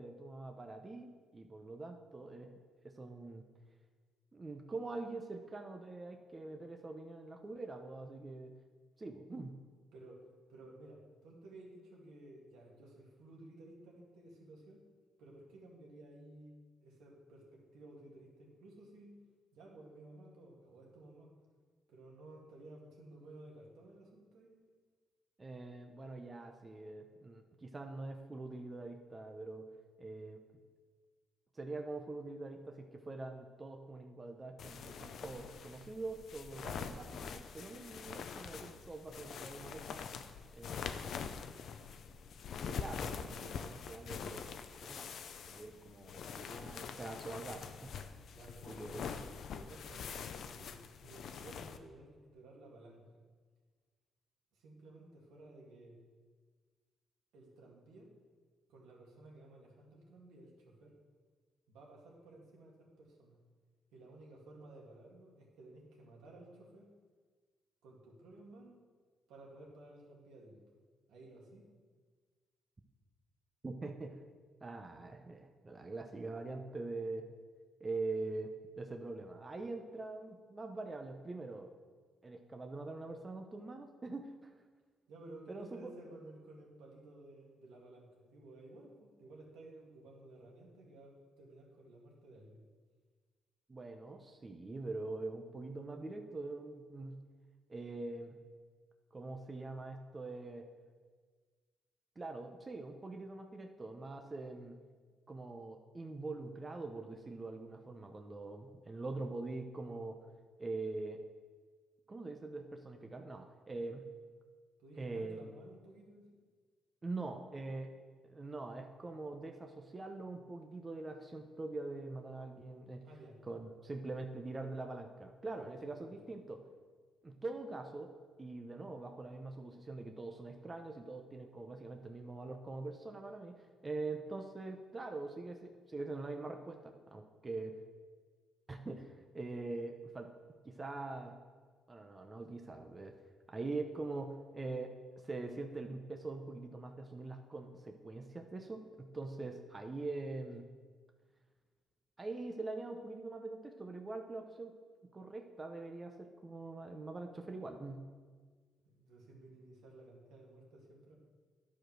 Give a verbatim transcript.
de tu mamá para ti y por lo tanto eh, eso es un... mm, ¿Cómo alguien cercano te hay que meter esa opinión en la juguera? Pues, así que sí, pues. Pero, pero mira, tú antes habías dicho que ya, yo soy full utilitarista en esta situación, pero ¿por qué cambiaría ahí esa perspectiva utilitarista? Incluso si, ya, pues mi mamá, todo, o es tu mamá, pero no estaría siendo dueño de cartón el asunto ahí. Eh, bueno, ya, sí, eh, mm, quizás no es full utilitarista, pero eh, sería como full utilitarista si es que fueran todos como en igualdad, que fuesen todos conocidos, todos básicamente lo mismo, todos básicamente lo mismo. Eh, claro, es como un caso acá. Así que, te dar la palanca. Simplemente fuera de que el tranvía, con la persona que va manejando el tranvía, el chofer, va a pasar por encima de otras personas. Y la única forma de pararlo es que tenés que matar al chofer con tus propias manos para poder parar el tranvía a tiempo. Ahí lo así. Ah, la clásica variante de, eh, de ese problema. Ahí entran más variables. Primero, ¿eres capaz de matar a una persona con tus manos? Ya, pero ¿qué Pero supo... diferencia con el, con el palito de, de la palanca? Tipo, da igual, pues. Igual estáis ocupando una herramienta que va a terminar con la muerte de alguien. Bueno, sí, pero es un poquito más directo. mm, eh, ¿cómo se llama esto? Eh, claro, sí, un poquitito más directo, más em, como involucrado, por decirlo de alguna forma, cuando en el otro podí como... eh, ¿cómo se dice? ¿Despersonificar? No. eh, ¿Tú dijiste meterte las eh, manos un poquito? no, eh, no, es como desasociarlo un poquitito de la acción propia de matar a alguien eh, Ah, ya. con simplemente tirar de la palanca. Claro, en ese caso es distinto. En todo caso, y de nuevo bajo la misma suposición de que todos son extraños y todos tienen como básicamente el mismo valor como persona para mí, eh, entonces, claro, sigue, si- sigue siendo la misma respuesta, aunque eh, fal- quizá, bueno, no, no quizá, eh, ahí es como eh, se siente el peso un poquitito más de asumir las consecuencias de eso, entonces ahí, eh, ahí se le añade un poquitito más de contexto, pero igual la opción correcta debería ser como ma- matar al chofer igual. Mm. Es decir, minimizar la cantidad de muertes siempre.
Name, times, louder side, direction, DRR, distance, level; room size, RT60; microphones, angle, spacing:
voice 1, 0.0-2.5 2.8-3.4 4.3-8.5 9.0-9.6 25.4-29.7 30.0-30.4 31.5-40.1 40.5-40.8 42.6-45.1 45.4-47.9 48.7-49.2 73.6-74.2 74.6-77.2 77.8-78.5 78.8-81.7 82.2-84.5 85.5-85.9 93.7-97.2 97.7-98.4 99.1-100.7 102.2-104.8 105.3-110.2 110.6-111.2 112.1-114.0 115.0-115.4 117.0-117.9 118.2-123.1 123.4-126.6 127.2-128.1 128.4-137.7 138.7-140.3 140.6-141.4 141.9-143.1 143.5-144.9 145.2-150.7 152.2-154.7 155.0-158.0, right 3 dB, 25° right, 4 dB, 0.8 m, -44 dB
voice 2, 9.9-10.2 10.5-14.8 15.2-16.5 16.8-19.2 19.5-21.3 21.9-24.6 48.3-49.1 49.5-53.0 54.5-56.0 57.3-58.1 58.7-60.9 61.7-63.4 63.9-66.9 67.8-68.8 69.3-70.6 71.1-71.7 85.1-92.6 114.8-116.3 123.0-123.4 125.6-126.1 158.8-161.2, right 2 dB, 90° right, -2 dB, 2.2 m, -55 dB
sound 1, 34.6-51.8, left 6 dB, 65° left, 0.6 m, -45 dB
10.5 x 5.0 x 6.1 m, 1.5 s
cardioid pair, 90°, 0 cm